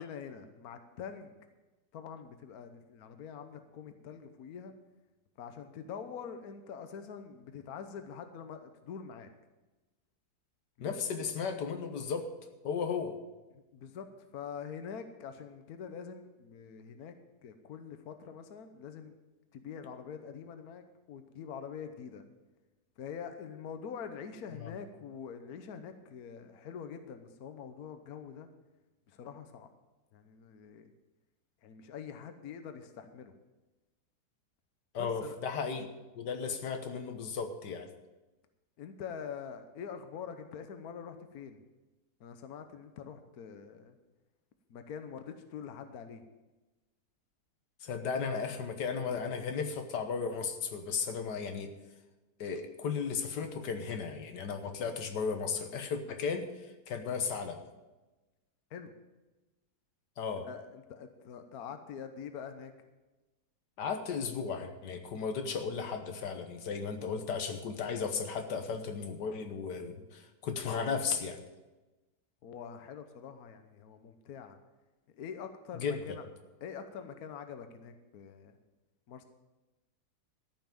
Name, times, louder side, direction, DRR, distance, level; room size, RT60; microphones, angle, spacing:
voice 1, 0.0-1.3 1.9-4.7 5.4-9.3 10.8-11.1 13.5-17.1 17.4-19.1 19.5-22.2 23.0-28.5 29.1-29.7 30.1-30.9 31.6-33.3 35.0-35.3 38.8-41.6 42.2-44.0 44.7-46.2 57.1-57.3 58.7-58.9 60.4-62.7 72.4-74.6 75.1-76.2 76.6-78.5 79.1-79.2, left 7 dB, 65° left, 8 dB, 1.3 m, -45 dB
voice 2, 10.8-12.3 12.6-13.1 24.6-24.7 34.9-35.9 36.2-37.9 47.8-51.7 52.4-56.5 56.9-57.6 60.2-60.5 63.8-71.4 75.7-76.0, left 5 dB, 85° left, 6 dB, 1.7 m, -35 dB
13.5 x 5.8 x 9.0 m, 1.1 s
omnidirectional pair, 1.8 m